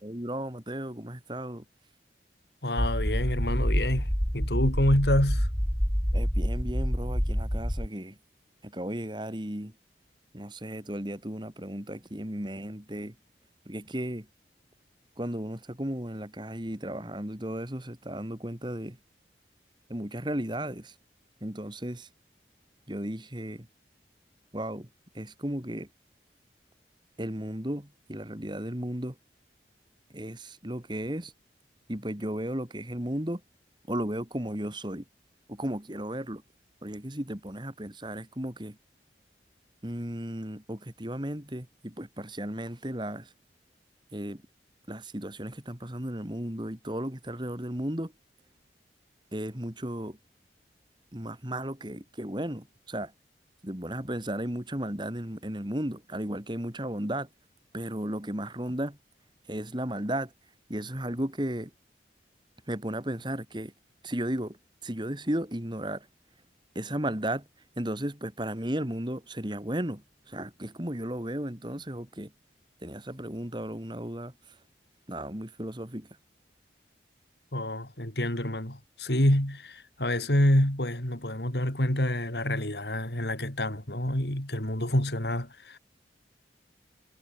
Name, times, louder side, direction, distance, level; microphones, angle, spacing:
voice 1, 0.0-1.6 6.1-8.2 8.6-9.7 10.3-13.2 13.7-14.3 15.2-19.0 19.9-21.0 21.4-22.1 22.9-23.7 24.5-24.9 25.1-25.9 27.2-29.2 30.1-31.3 31.9-33.4 33.9-35.0 35.5-36.4 36.8-38.8 39.8-43.3 44.1-44.4 44.9-48.1 49.3-50.2 51.1-53.1 53.6-57.3 57.7-59.0 59.5-60.3 60.7-61.7 62.7-63.7 64.0-66.1 66.7-67.5 67.8-72.3 72.8-74.6 75.1-76.1, right 1 dB, 25° right, 2.7 m, -34 dB
voice 2, 2.6-5.5 77.5-85.8, left 1 dB, 70° left, 5.0 m, -27 dB
sound 1, 2.8-7.9, equal, 5° left, 2.2 m, -27 dB
head